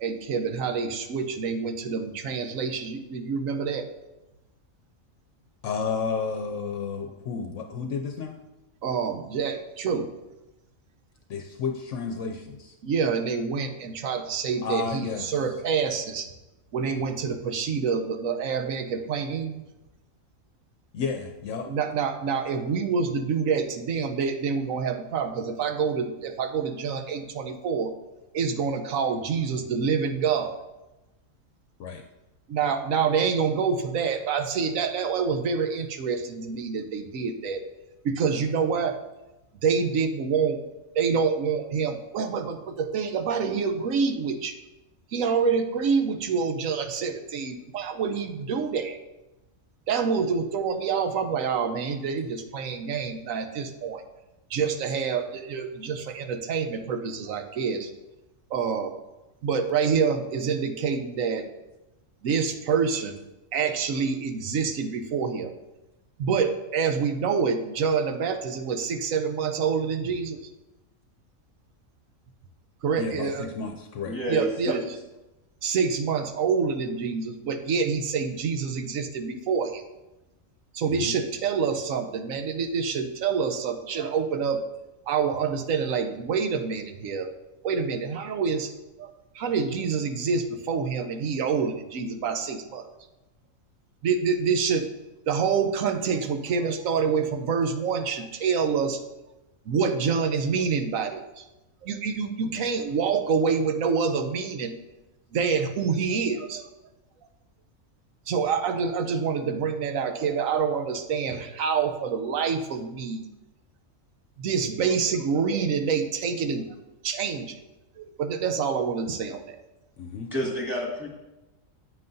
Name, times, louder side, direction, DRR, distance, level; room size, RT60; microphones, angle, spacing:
voice 1, 0.0-3.9 8.8-10.1 12.8-16.3 16.7-19.6 21.6-27.9 28.3-30.5 32.5-37.6 38.0-39.0 39.6-40.6 40.9-44.6 45.1-49.0 49.9-54.0 54.5-57.9 58.5-58.9 59.4-61.4 62.2-63.2 63.5-65.5 66.2-70.4 72.8-73.5 74.3-74.8 75.6-79.8 80.7-84.7 85.1-87.3 87.6-88.7 89.0-89.1 89.3-92.9 94.0-94.8 95.3-99.0 99.6-101.4 101.8-104.7 105.3-106.7 108.3-113.2 114.4-116.6 117.0-117.6 118.0-119.6, right 6 dB, 85° right, 7 dB, 1.2 m, -27 dB
voice 2, 5.6-8.4 11.3-12.7 14.6-15.3 20.9-21.7 31.8-32.0 73.0-74.2 80.9-81.2 120.0-120.3, left 5 dB, 70° left, 4 dB, 0.9 m, -32 dB
voice 3, 74.0-74.8 120.3-121.1, equal, 15° left, -3 dB, 1.8 m, -29 dB
9.2 x 7.8 x 2.6 m, 1.0 s
omnidirectional pair, 1.4 m